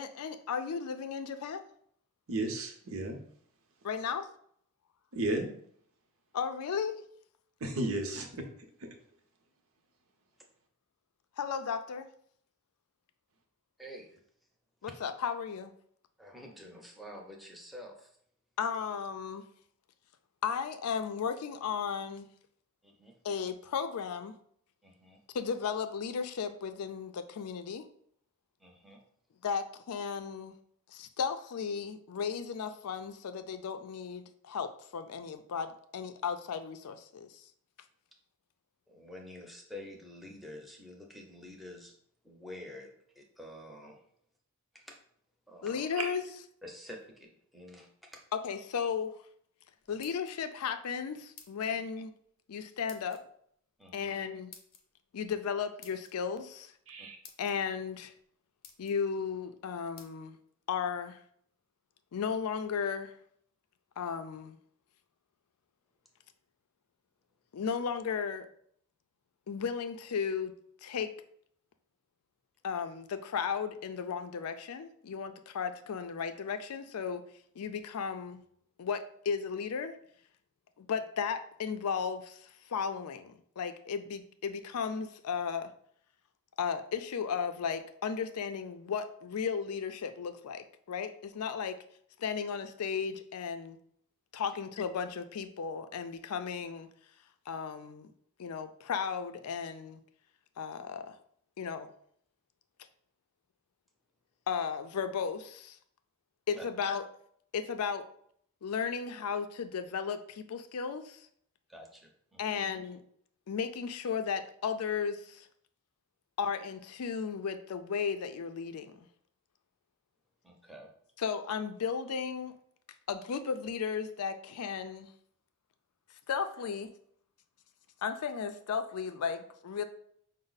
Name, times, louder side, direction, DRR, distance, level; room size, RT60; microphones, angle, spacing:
voice 1, 0.0-1.6 3.8-4.3 6.3-7.0 11.4-12.1 14.8-15.7 18.6-19.4 20.4-22.3 23.2-24.3 25.3-27.8 29.4-30.5 30.9-37.4 45.6-46.2 48.3-49.2 49.9-52.1 52.5-53.2 53.9-54.5 55.1-56.7 57.4-58.1 58.8-60.4 60.7-61.2 62.1-63.2 64.0-64.6 67.5-68.5 69.5-70.5 70.8-71.1 72.6-77.2 77.6-78.4 78.8-80.0 80.8-85.7 86.6-91.8 92.2-93.8 94.3-96.9 97.5-98.1 98.4-100.0 100.6-101.2 101.6-101.9 104.5-105.8 106.5-107.0 107.5-108.1 108.6-111.3 112.4-113.0 113.5-115.5 116.4-119.1 121.2-122.5 123.1-125.1 126.3-126.9 128.0-129.8, left 6 dB, 85° left, 9 dB, 0.4 m, -35 dB
voice 2, 2.3-3.2 5.1-5.5 7.6-8.4 46.0-46.1 56.9-57.2, right 2 dB, 65° right, 5 dB, 0.7 m, -33 dB
voice 3, 13.8-14.2 14.8-14.9 16.2-18.1 22.8-23.2 24.8-25.2 28.6-29.0 38.9-41.9 42.2-44.0 44.7-45.0 45.5-45.8 46.6-48.2 53.8-54.1 57.0-57.1 106.5-106.7 111.7-112.6 120.4-120.9, left 1 dB, ahead, 0 dB, 0.6 m, -49 dB
sound 1, 49.8-50.6 51.4-51.8 52.9-53.2 54.5-54.8 55.8-56.1 56.9-57.0 57.2-57.6 58.2-58.3 58.6-59.0 60.0-60.1, left 7 dB, 45° left, 0.6 m, -53 dB
5.2 x 2.0 x 3.9 m, 0.65 s
head